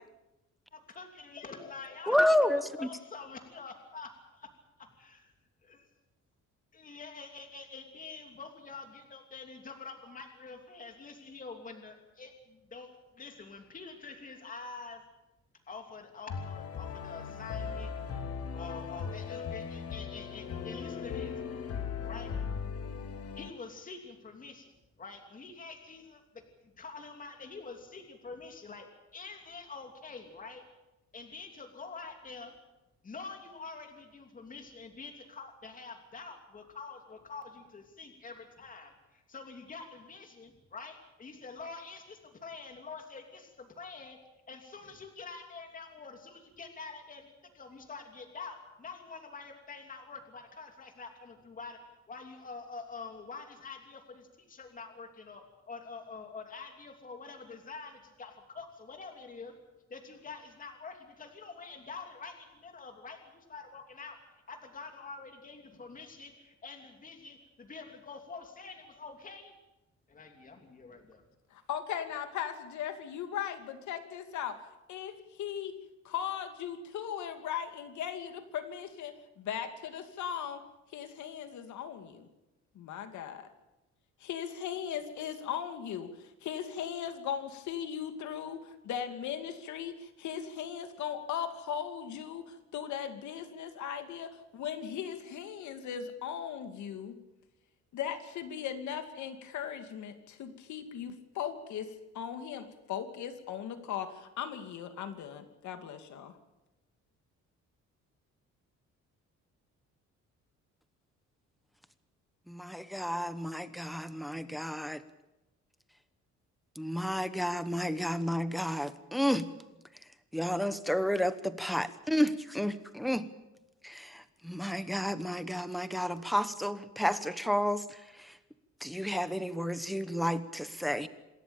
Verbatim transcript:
Woo! When the it don't listen, when Peter took his eyes off of off of, off of the assignment, or, or and, and, and, and, and, and listen to this, right? He was seeking permission, right? When he asked Jesus to call him out there, he was seeking permission. Like, is it okay, right? And then to go out there, knowing you already been given permission, and then to call, to have doubt will cause will cause you to sink every time. So when you got the vision, right, and you said, Lord, is this the plan? The Lord said, this is the plan. And as soon as you get out there in that water, as soon as you get down out there in the thick of it, you start to get doubt. Now you wonder why everything not working, why the contract's not coming through, why, why you, uh, uh, uh, why this idea for this T-shirt not working, or, or, or, or, or the idea for whatever design that you got for cups or whatever it is that you got is not working, because you don't went and doubted right in the middle of it, right when you started walking out. After God already gave you the permission and the vision to be able to go forward, saying it was okay. And I, yeah, I'm here right there. Okay, now, Pastor Jeffrey, you right, but check this out. If he called you to it, right, and gave you the permission, back to the song, his hands is on you. My God. His hands is on you. His hands gonna see you through that ministry. His hands gonna uphold you through that business idea. When his hands is on you, that should be enough encouragement to keep you focused on him. Focus on the call. I'm a yield. I'm done. God bless y'all. My God, my God, my God. My God, my God, my God. Mm. Y'all done stirred up the pot. Mm, mm, mm. My God, my God, my God. Apostle, Pastor Charles, do you have any words you'd like to say?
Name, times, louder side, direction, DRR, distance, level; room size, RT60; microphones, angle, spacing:
voice 1, 0.7-4.5 4.8-5.3 5.6-5.9 6.7-15.0 15.7-17.9 18.5-21.4 22.1-22.4 23.4-28.9 29.1-30.6 31.1-32.5 33.0-44.2 44.5-51.8 52.1-59.5 59.9-64.2 64.5-69.5 70.1-71.2, left 4 dB, 30° left, 4 dB, 2.9 m, -46 dB
voice 2, 2.1-2.9 112.5-115.0 116.8-119.5 120.3-123.3 123.8-128.3 128.8-131.1, equal, ahead, 12 dB, 1.0 m, -31 dB
sound 1, 16.3-23.5, left 6 dB, 55° left, 2.5 m, -38 dB
voice 3, 71.5-74.6 74.9-75.7 76.0-80.6 80.9-82.3 82.7-83.5 84.2-97.1 97.9-106.4, left 9 dB, 80° left, 8 dB, 2.6 m, -38 dB
27.0 x 13.5 x 8.9 m, 1.0 s
cardioid pair, 150°, 29 cm